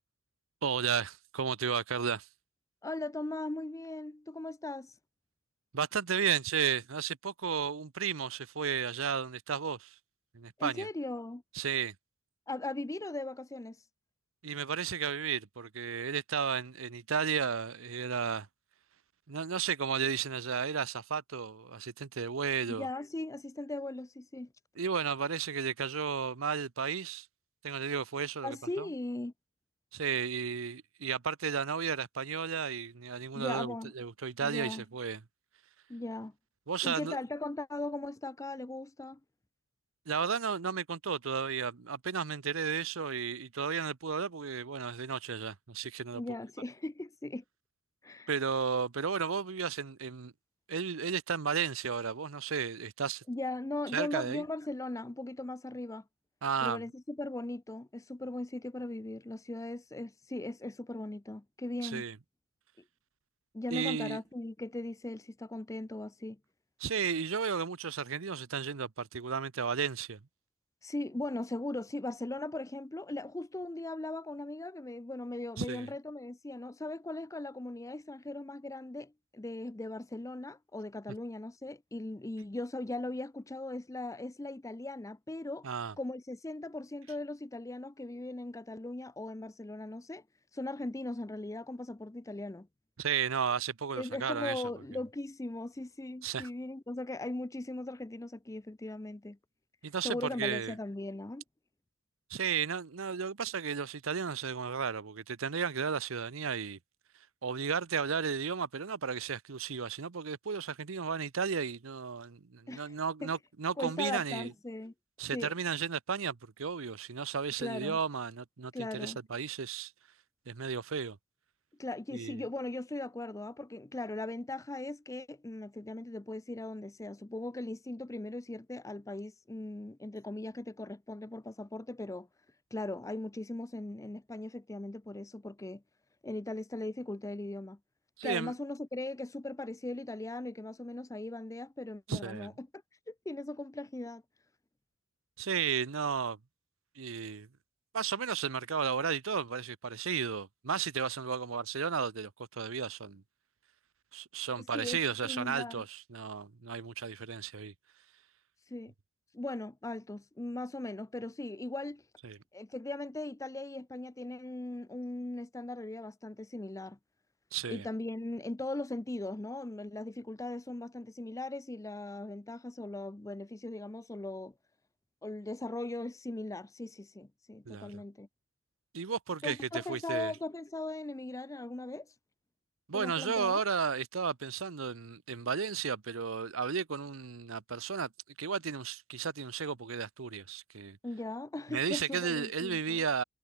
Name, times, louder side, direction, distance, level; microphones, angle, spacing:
voice 1, 0.6-2.3 5.7-9.9 10.3-10.9 11.5-11.9 14.4-18.5 19.3-22.9 24.8-27.3 27.6-28.9 29.9-35.2 36.7-37.2 40.1-46.2 48.3-50.3 50.7-53.2 53.9-54.4 56.4-56.8 61.8-62.1 63.7-64.2 66.8-70.2 75.6-75.9 85.6-85.9 93.0-94.6 96.2-96.5 99.8-100.7 102.3-106.8 107.4-114.5 115.2-119.9 120.5-121.2 122.1-122.4 138.2-138.5 142.1-142.5 145.4-146.4 147.0-147.5 147.9-153.2 154.1-157.7 162.2-162.4 167.5-167.8 177.7-178.0 178.9-180.3 182.9-188.1 188.4-191.0 191.7-193.2, right 6 dB, 85° right, 0.8 m, -33 dB
voice 2, 2.8-5.0 10.6-11.4 12.5-13.8 22.7-24.5 28.4-29.3 33.3-33.9 34.4-34.8 35.9-36.4 36.8-39.2 46.1-47.4 48.0-48.3 53.3-56.1 56.6-62.1 63.5-66.4 70.8-85.7 86.0-90.3 90.5-92.7 94.0-99.4 100.0-101.4 112.7-113.3 113.8-114.9 115.3-115.5 117.6-118.0 118.7-119.2 121.8-132.3 132.7-135.8 136.2-137.8 138.2-142.7 143.1-144.2 154.5-155.8 158.7-158.9 159.3-162.0 162.5-167.0 167.7-174.5 175.2-178.3 179.4-182.1 182.9-183.6 191.0-193.0, left 2 dB, 15° left, 0.5 m, -39 dB
head